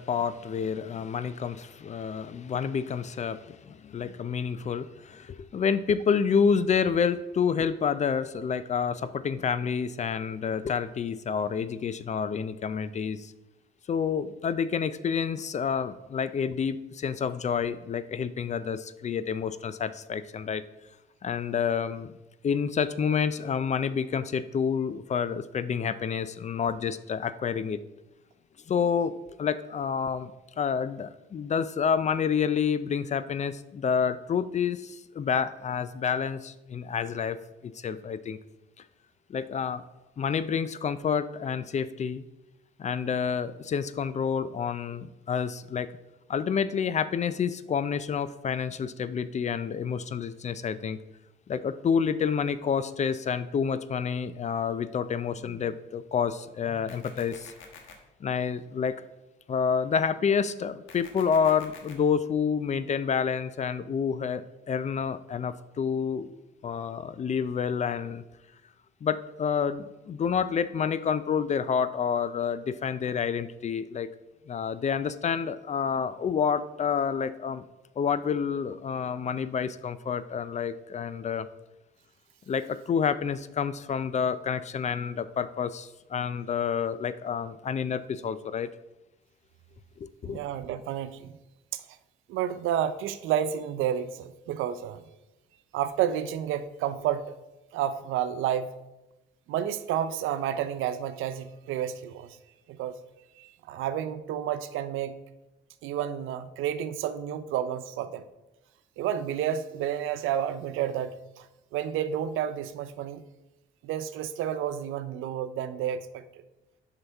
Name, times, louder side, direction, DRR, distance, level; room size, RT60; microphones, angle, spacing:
voice 1, 0.0-13.3 13.9-20.6 21.2-22.2 22.4-27.8 28.7-30.3 30.6-38.4 39.3-39.8 40.2-42.2 42.8-45.9 46.3-51.0 51.5-57.5 58.2-59.1 59.5-68.2 69.0-74.1 74.5-77.6 78.0-81.5 82.5-88.7 90.0-90.4, left 6 dB, 35° left, 14 dB, 0.4 m, -29 dB
sound 1, 56.9-57.9 60.9-61.9, left 5 dB, 80° left, 1.2 m, -48 dB
voice 2, 90.2-91.3 91.7-91.8 92.3-95.0 95.7-97.3 97.7-98.8 99.5-102.4 102.7-102.9 103.4-105.2 105.8-108.2 109.0-111.5 111.7-113.2 113.8-116.2, right 10 dB, 90° right, 12 dB, 0.5 m, -30 dB
7.8 x 5.7 x 3.4 m, 0.99 s
cardioid pair, 90°, 20 cm